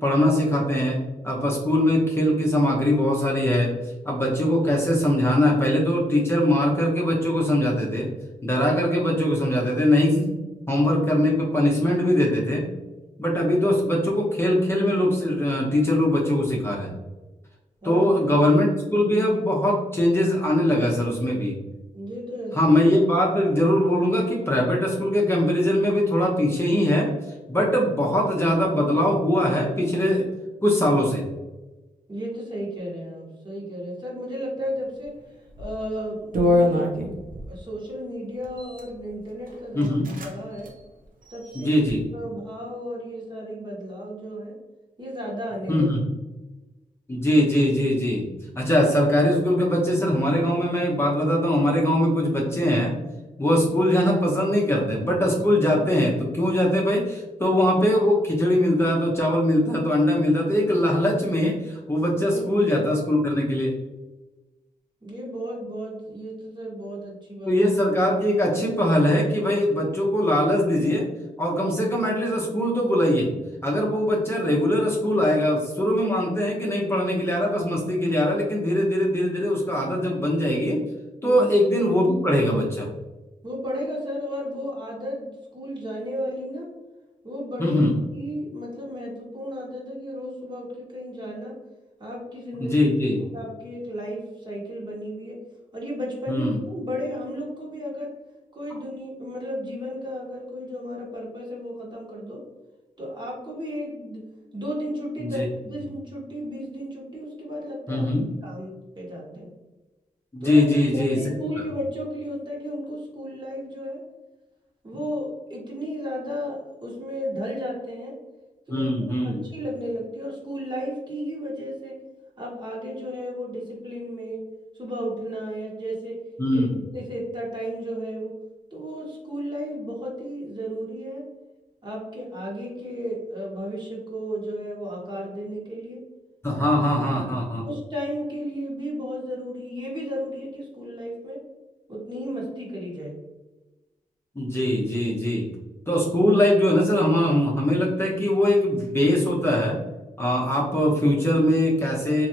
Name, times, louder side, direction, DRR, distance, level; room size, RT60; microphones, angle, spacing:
voice 1, 0.0-1.0 1.2-3.7 4.0-8.1 8.4-10.3 10.7-12.6 13.2-16.9 17.8-21.5 22.5-27.1 27.5-30.3 30.6-31.2 39.7-40.1 41.5-42.0 45.7-46.0 47.1-48.3 48.5-52.9 53.4-63.8 67.4-71.1 71.4-73.3 73.6-80.8 81.2-82.9 87.6-88.0 92.6-93.2 96.3-96.6 105.2-105.4 107.9-108.3 110.3-111.2 118.7-119.4 126.4-126.8 136.4-137.6 144.4-145.5 145.9-149.8 150.2-152.3, left 1 dB, 15° left, -3 dB, 0.7 m, -21 dB
voice 2, 21.9-22.7 32.1-35.2 35.6-40.0 40.2-40.7 41.3-41.8 42.1-44.6 45.0-45.9 62.3-62.7 65.0-67.6 81.2-81.5 83.4-86.7 87.2-87.8 88.1-91.6 92.0-92.8 93.2-95.4 95.7-98.1 98.5-102.4 103.0-104.2 104.5-108.1 108.4-109.5 110.4-110.7 110.9-114.0 114.8-118.2 118.7-122.0 122.4-124.4 124.7-126.2 126.5-128.4 128.7-131.3 131.8-136.0 137.6-141.4 141.9-143.1, equal, 30° right, -4 dB, 1.3 m, -33 dB
sound 1, 35.5-35.8 36.3-37.5 38.4-38.9 39.5-39.6 39.8-40.3 40.6-40.7 41.2-41.9, left 2 dB, 70° right, 0.6 m, -24 dB
3.0 x 2.5 x 2.8 m, 1.1 s
cardioid pair, 65°, 15 cm